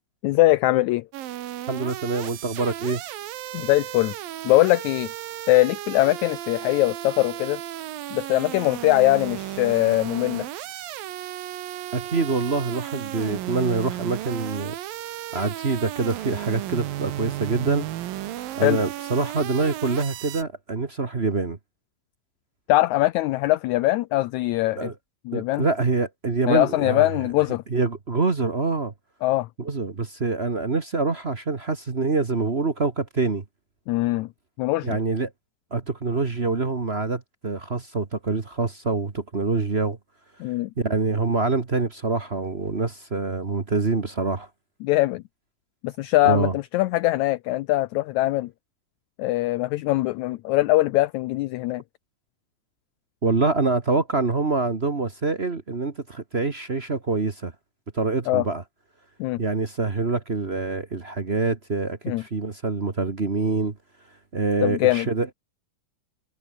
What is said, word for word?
ازيك عامل ايه؟ الحمد لله تمام، وأنت أخبارك إيه؟ زي الفل. بقول لك ايه، آه، ليك في الاماكن السياحيه والسفر وكده، بس اماكن ممتعه يعني مش آه، ممله. أكيد والله الواحد بيتمنى يروح أماكن عديدة كده، في حاجات كده بتبقى كويسة جدًا. حلو. أنا بصراحة دماغي كلها كده نفسي أروح اليابان. تعرف اماكن حلوه في اليابان؟ قصدي آه، ل اليابان. لأ، هي هي اليابان اصلا اليابان آه، جزر. هي ج جزر آه، اه. جزر، بس أنا نفسي أروحها عشان حاسس إن هي زي ما بيقولوا كوكب تاني. امم تكنولوجيا. يعني ل آه، تكنولوجيا وليهم عادات خاصة وتقاليد خاصة وتكنولوجيا و مم. يعني هم عالم تاني بصراحة، وناس آه، ممتازين بصراحة. جامد. بس مش ه- ما انت آه. مش هتفهم حاجه هناك، يعني انت هتروح تتعامل. آه، ما فيش من من- قليل الاول اللي بيعرف انجليزي هناك. والله انا اتوقع ان هم عندهم وسائل ان انت تخ- تعيش عيشة كويسة بطريقتهم اه. بقى. امم يعني يسهلوا لك ال- الحاجات، اكيد امم في مثلا مترجمين. طب آه، جامد. الشهادات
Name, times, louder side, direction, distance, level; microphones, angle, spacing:
voice 1, 0.2-1.1 3.5-4.1 4.4-5.1 5.5-7.6 8.1-10.5 18.6-18.8 22.7-24.9 25.2-25.7 26.5-27.6 29.2-29.5 33.9-34.3 34.6-35.0 40.4-40.7 44.8-45.2 45.8-48.5 49.2-51.8 58.3-58.4 59.2-59.4 62.0-62.2 64.6-65.1, left 17 dB, 80° left, 1.7 m, -22 dB
sound 1, 1.1-20.4, right 13 dB, 85° right, 3.1 m, -34 dB
voice 2, 1.7-3.0 11.9-14.8 15.3-17.9 18.5-21.6 24.8-24.9 25.3-27.1 27.7-28.9 29.6-33.4 34.8-35.3 35.7-40.0 40.8-44.5 46.2-46.5 53.2-57.5 57.9-58.6 59.4-63.7 64.3-65.3, right 3 dB, 50° right, 0.7 m, -25 dB
omnidirectional pair, 4.0 m